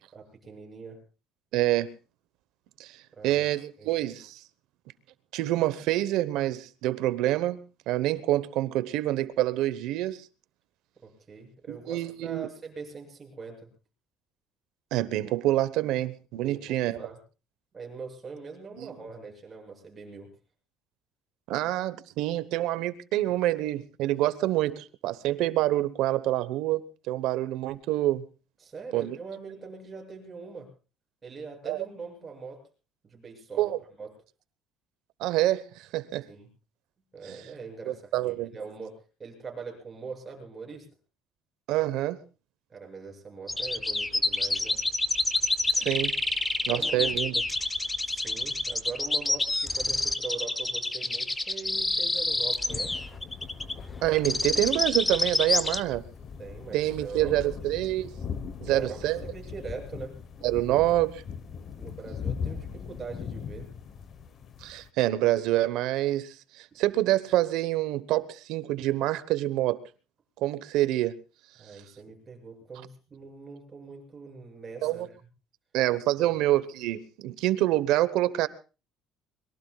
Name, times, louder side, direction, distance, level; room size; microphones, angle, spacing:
voice 1, 0.1-1.0 3.2-3.5 3.8-3.9 11.0-13.7 16.4-17.2 17.7-20.3 28.6-30.7 31.2-32.6 33.0-33.7 34.0-34.1 36.3-36.5 37.1-40.9 42.7-44.8 46.7-47.1 48.0-53.0 56.4-57.8 58.6-60.1 61.8-63.7 71.6-75.2 76.2-76.4, right 4 dB, 20° right, 7.5 m, -42 dB
voice 2, 1.5-1.9 2.8-3.0 3.2-4.4 5.3-7.6 7.9-10.3 11.7-12.5 14.9-17.0 18.8-18.9 21.5-28.2 28.9-29.2 31.7-31.8 33.6-33.8 35.2-36.3 37.2-37.4 37.9-38.5 41.7-42.2 45.7-46.1 46.7-47.3 54.0-56.0 56.7-58.1 58.6-59.2 60.4-61.2 64.6-69.8 70.4-71.1 74.8-75.1 75.7-78.5, right 15 dB, 70° right, 1.1 m, -27 dB
sound 1, 43.5-55.8, left 2 dB, 10° left, 0.8 m, -28 dB
sound 2, 52.7-64.9, left 6 dB, 40° left, 1.1 m, -40 dB
24.5 x 22.5 x 2.4 m
cardioid pair, 145°, 0 cm